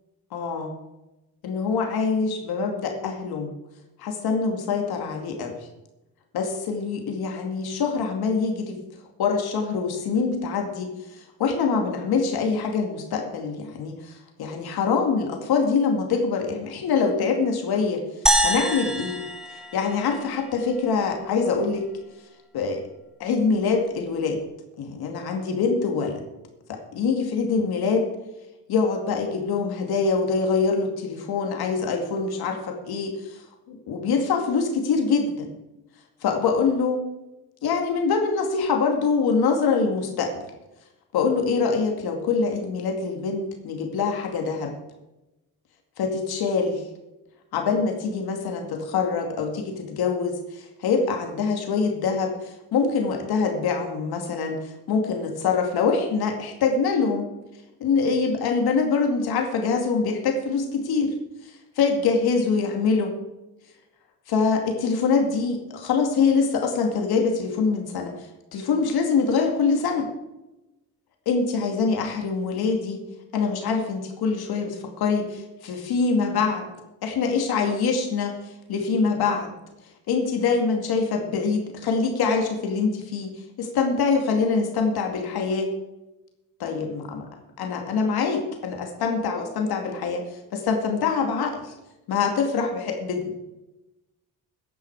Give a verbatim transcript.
آه، إن هو عايش بمبدأ أهله، حاسة إنه مسيطر عليه أوي، بس ال يعني الشهر عمّال يجري ف ورا الشهر والسنين بتعدّي، وإحنا ما بنعملش أي حاجة للمستقبل، يعني يعني حرام الأطفال دي لمّا تكبر إح إحنا لو تعبنا شوية هنعمل إيه؟ يعني عارفة حتى فكرة عايزة أقول لِك ب عيد ميلاد الولاد، يعني أنا عندي بنت وولد، فييجي في عيد الميلاد يقعد بقى يجيب لهم هدايا وده يغيّر له التليفون، عايز أيفون مش عارفة بإيه، وبيدفع فلوس كتير جدًا. فباقول له يعني من باب النصيحة برضه والنظرة للمستقبل، باقول له: "إيه رأيك لو كل عيد ميلاد للبنت نجيب لها حاجة دهب فتتشال، عقبال ما تيجي مثلًا تتخرّج أو تيجي تتجوّز هيبقى عندها شوية دهب ممكن وقتها تبيعهم مثلًا، ممكن نتصرّف لو إحنا احتاجنا لهم." إن يبقى البنات برضه أنتِ عارفة جهازهم بيحتاج فلوس كتير، فيتجهّزوا يعملوا. فالتليفونات دي خلاص هي لسه أصلًا كانت جايبة تليفون من سنة، التليفون مش لازم يتغيّر كل سنة، أنتِ عايزاني أحرم ولادي، أنا مش عارف أنتِ كل شوية بتفكّري في فيما بعد، إحنا إيش عيّشنا لفيما بعد، أنتِ دايمًا شايفة بعيد، خلّيكِ عايشة في اللي أنتِ فيه، استمتعي وخلّينا نستمتع بالحياة. طيب ما ما أنا أنا معاك، أنا أستمتع وأستمتع بالحياة، بس أستمتعها بعقل، ما هتفرح بح ب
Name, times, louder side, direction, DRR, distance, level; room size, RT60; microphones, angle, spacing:
voice 1, 0.3-0.7 1.4-3.5 4.0-5.5 6.3-8.8 9.2-18.0 18.4-19.2 19.5-21.9 22.5-22.8 23.2-24.4 24.8-26.2 26.7-28.1 28.7-33.4 33.7-35.5 36.2-37.0 37.6-40.5 41.1-44.7 46.0-46.8 47.5-57.3 57.8-61.2 61.4-63.1 64.3-68.2 68.5-70.1 71.3-73.0 73.3-76.7 77.0-78.3 78.7-79.5 80.1-85.7 86.6-87.3 87.6-90.2 90.5-91.7 92.1-93.3, left 5 dB, 75° left, 3 dB, 2.4 m, -24 dB
sound 1, 18.3-20.7, equal, ahead, 1.4 m, -25 dB
15.0 x 10.0 x 4.8 m, 0.98 s
cardioid pair, 125°, 38 cm